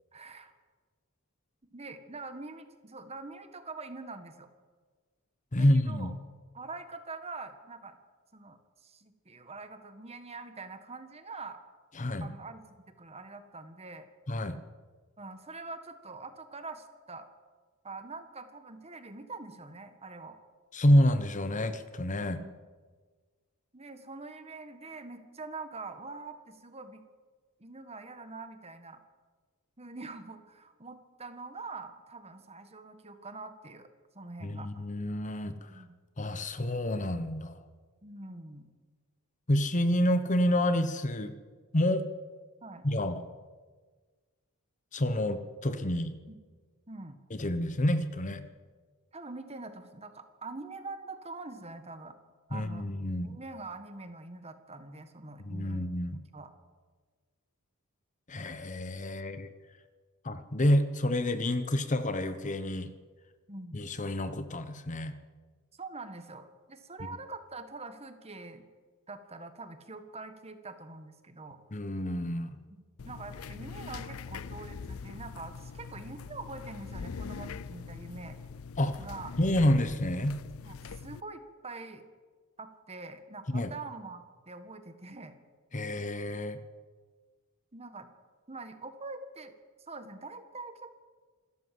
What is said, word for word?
で、だから耳、そう、だから耳とかは犬なんですよ。うだけど、ん。笑い方が、なんか、その、しっていう笑い方、ニヤニヤみたいな感じが、はい。あの、アリス出てくるあれだったんで、はい。うん、それはちょっと後から知った。あ、なんか多分テレビ見たんでしょうね、あれを。そうなんでしょうね、きっとね。で、その夢でめっちゃなんか、わーってすごいび犬が嫌だな、みたいな風に思思ったのが、多分最初の記憶かなっていう、そのう辺が。ーん。うん。あ、そうなんだ。うん。不思議の国のアリスも、はい。いや、その時にうん。見てるんですよね、きっとね。多分見てんだと思う。なんかアニメ版だと思うんですよね、多分。うーあの、ん。夢がアニメの犬だったんで、そのうー犬のん。時は。へえ。あ、で、それでリンクしたから余計にうん。印象に残ったんですね。そうなんですよ。で、それがなかったらただ風景だったら多分記憶から消えてたと思うんですけど、うーん。なんかやっぱ夢が結構強烈で、なんか私結構夢を覚えてるんですよね、子供の時見た夢あ、が。そうなんですね。そうすごいいっぱいあって、なんかパターはい。ンもあって覚えてて、へえ。なんか、まあ、覚えて、そうですね、大体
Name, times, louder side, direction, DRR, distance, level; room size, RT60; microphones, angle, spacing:
voice 1, 0.1-0.5 1.7-4.5 5.6-6.1 6.5-8.0 8.3-11.6 12.2-14.1 15.2-17.3 17.8-20.4 22.4-22.5 23.7-27.0 27.6-29.0 29.8-33.9 34.1-34.9 35.7-35.9 38.0-38.7 42.6-42.8 46.3-46.4 46.9-47.2 49.1-52.1 52.5-52.9 53.2-55.9 56.3-56.5 63.5-63.9 65.8-68.7 69.1-71.6 72.7-78.4 79.0-79.4 80.6-82.0 82.6-85.3 87.7-88.1 88.5-89.5 89.9-90.9, right 3 dB, 30° right, 9 dB, 1.7 m, -44 dB
voice 2, 5.5-6.1 12.0-12.3 14.3-14.6 20.7-22.4 34.4-35.8 36.2-37.6 39.5-41.3 41.7-42.1 42.8-43.2 44.9-46.1 47.3-48.4 52.5-53.4 55.4-56.2 58.3-59.5 60.2-62.9 63.7-65.2 71.7-72.5 78.8-79.0 79.4-80.4 83.5-83.7 85.7-86.6, left 1 dB, 35° left, 11 dB, 1.0 m, -28 dB
sound 1, 73.0-81.2, left 5 dB, 70° left, 0.5 m, -42 dB
26.0 x 13.0 x 7.8 m, 1.5 s
head